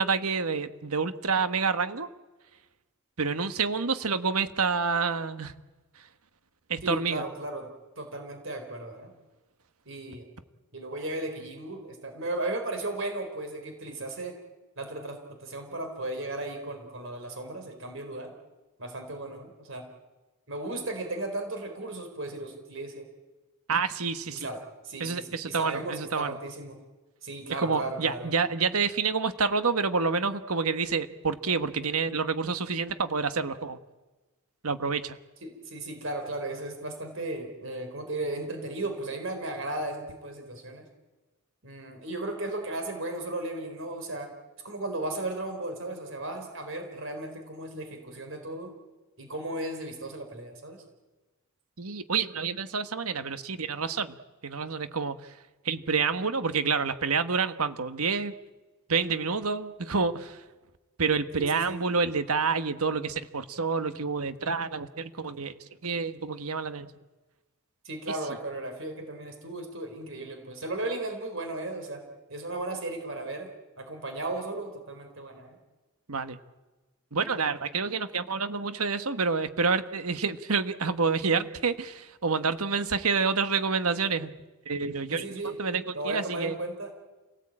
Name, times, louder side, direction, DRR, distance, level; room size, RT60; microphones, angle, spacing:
voice 1, 0.0-2.1 3.2-5.5 6.7-7.2 23.7-24.5 25.0-26.4 27.6-33.8 34.6-35.2 51.8-54.2 54.4-55.3 55.6-58.3 58.9-60.4 61.0-65.5 65.8-66.9 76.1-76.4 77.1-84.3 84.6-85.3 85.6-86.6, right 5 dB, 80° right, 11 dB, 1.4 m, -28 dB
voice 2, 6.8-7.7 8.0-9.1 9.9-10.3 10.7-14.3 14.8-18.3 18.8-19.9 20.5-23.1 24.3-24.6 24.8-26.8 27.2-28.3 35.4-40.9 41.6-44.3 44.6-48.7 49.2-50.8 61.3-61.8 67.8-72.0 72.3-73.5 73.8-75.6 85.1-85.6 85.9-86.9, right 2 dB, 60° right, 6 dB, 3.9 m, -35 dB
28.5 x 18.5 x 8.8 m, 1.2 s
head